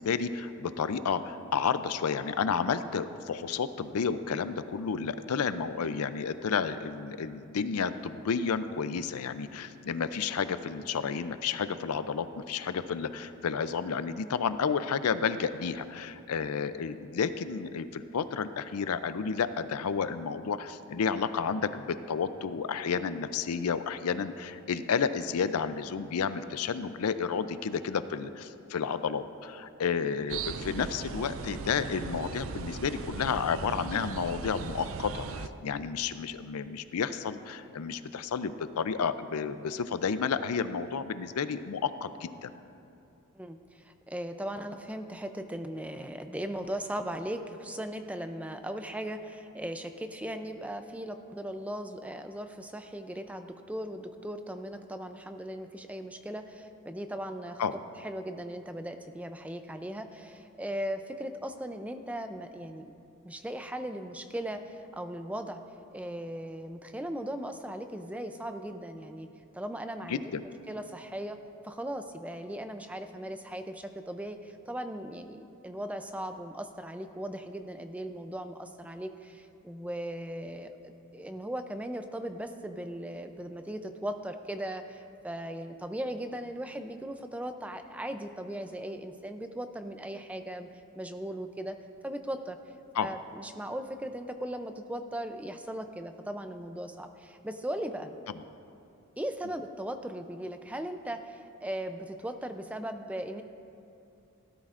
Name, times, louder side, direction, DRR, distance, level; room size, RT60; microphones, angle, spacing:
voice 1, 0.0-42.5 57.6-57.7 70.1-70.5 93.0-93.1, left 6 dB, 85° left, 12 dB, 0.5 m, -31 dB
sound 1, 30.3-35.5, right 5 dB, 65° right, 0.4 m, -38 dB
voice 2, 43.3-62.9 63.2-65.6 65.9-69.3 69.5-70.2 70.7-90.7 91.0-91.8 92.0-92.6 93.0-98.1 99.2-103.4, right 1 dB, 5° right, 7 dB, 0.4 m, -38 dB
17.0 x 12.0 x 2.5 m, 2.6 s
head